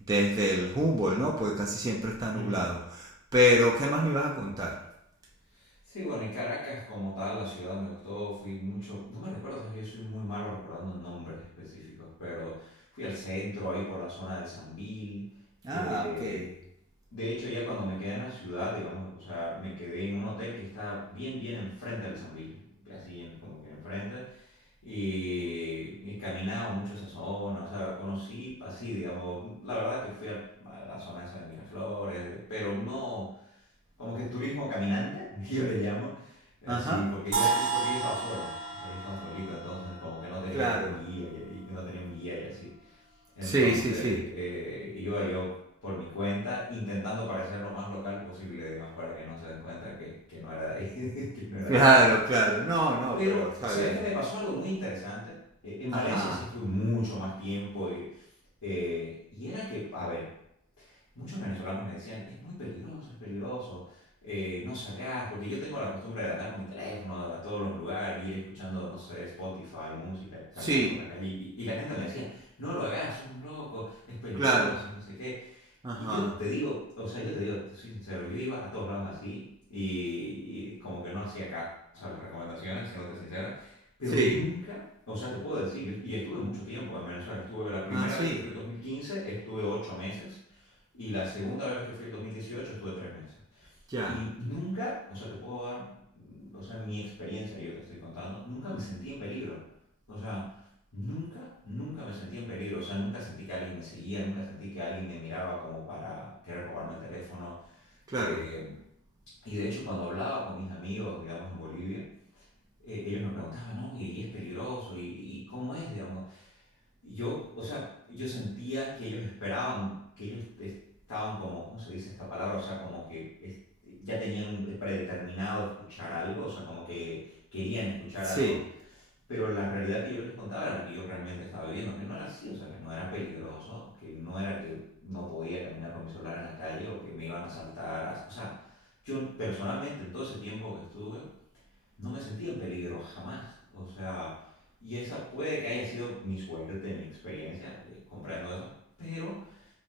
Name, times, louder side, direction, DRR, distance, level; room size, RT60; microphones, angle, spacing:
voice 1, 0.1-4.8 15.6-16.5 36.7-37.0 40.5-41.0 43.4-44.2 51.7-53.9 55.9-56.4 70.6-70.9 74.4-74.7 75.8-76.3 84.1-84.4 87.9-88.4 93.9-94.1 108.1-108.4 128.4-128.5, right 1 dB, 15° right, -3 dB, 0.4 m, -26 dB
voice 2, 2.3-2.7 5.6-15.3 15.6-16.5 17.1-22.5 22.8-24.5 24.8-33.3 34.0-43.0 43.4-52.0 53.1-55.4 55.6-58.2 58.6-60.3 60.8-81.7 81.9-90.7 90.9-93.7 94.1-99.6 100.1-100.5 100.9-107.9 108.2-108.7 109.4-112.1 112.8-116.5 117.0-120.7 121.1-123.5 123.8-128.6 129.3-141.3 142.0-144.3 144.8-148.7 149.0-149.6, left 1 dB, 85° left, -9 dB, 1.0 m, -36 dB
sound 1, 37.3-41.2, right 4 dB, 60° right, 0.7 m, -32 dB
4.0 x 2.0 x 2.6 m, 0.76 s
head